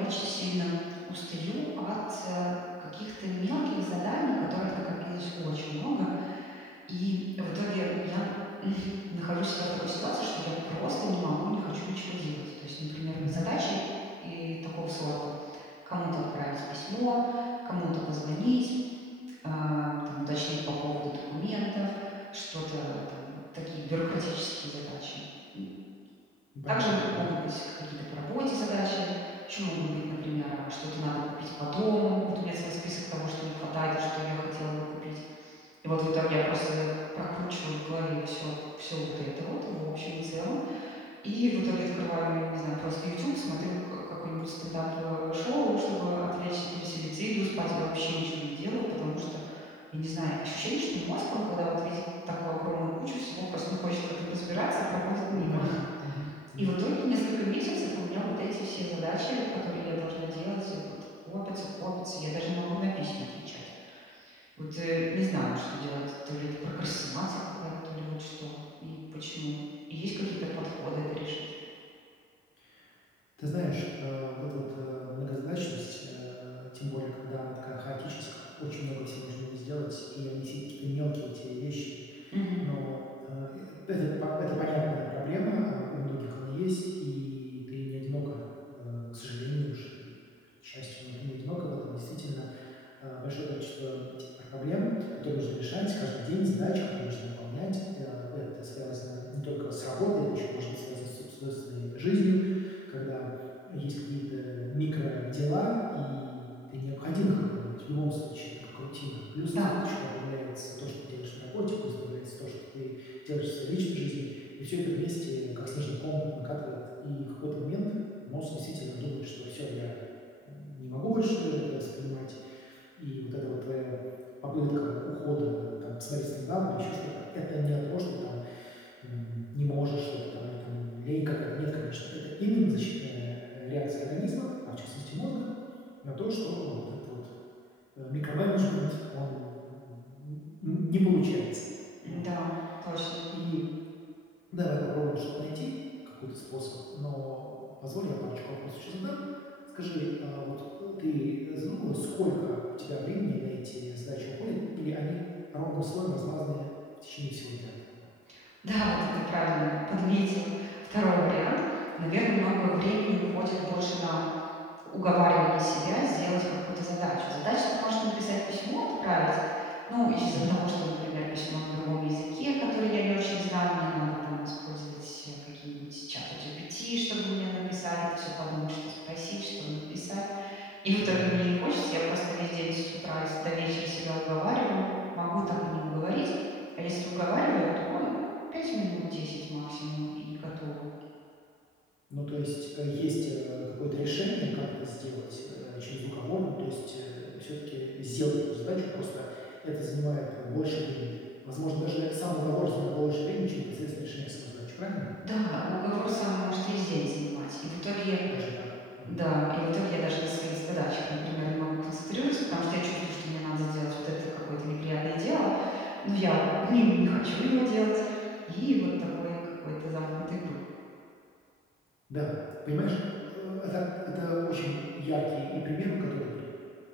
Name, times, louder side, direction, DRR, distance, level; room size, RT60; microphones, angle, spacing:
voice 1, 0.0-8.3 8.6-13.8 14.2-19.0 19.4-25.2 25.5-25.6 26.7-35.6 35.8-38.5 38.8-52.0 52.3-55.8 56.0-56.2 56.6-60.8 61.3-69.6 69.9-71.4 82.3-82.6 109.5-109.8 142.0-142.6 142.8-143.2 158.3-164.5 164.9-184.8 185.1-186.3 186.8-190.9 205.2-208.4 209.1-220.6, equal, 35° right, -8 dB, 1.1 m, -31 dB
voice 2, 13.1-13.5 26.6-26.8 55.3-56.7 72.6-72.8 73.4-88.4 88.7-90.1 90.6-94.1 94.4-103.3 103.7-109.5 109.8-117.9 118.3-120.0 120.4-123.9 124.5-135.4 136.0-137.2 138.0-141.6 142.1-142.2 143.3-143.6 144.5-145.7 146.2-149.2 149.7-150.5 150.8-155.2 155.5-156.7 157.0-157.7 170.3-170.5 181.0-181.4 192.1-201.2 201.4-205.0 208.2-209.2 222.1-222.3 222.6-226.4, left 1 dB, 75° left, -7 dB, 0.9 m, -33 dB
3.2 x 2.7 x 2.6 m, 2.4 s
cardioid pair, 90°, 20 cm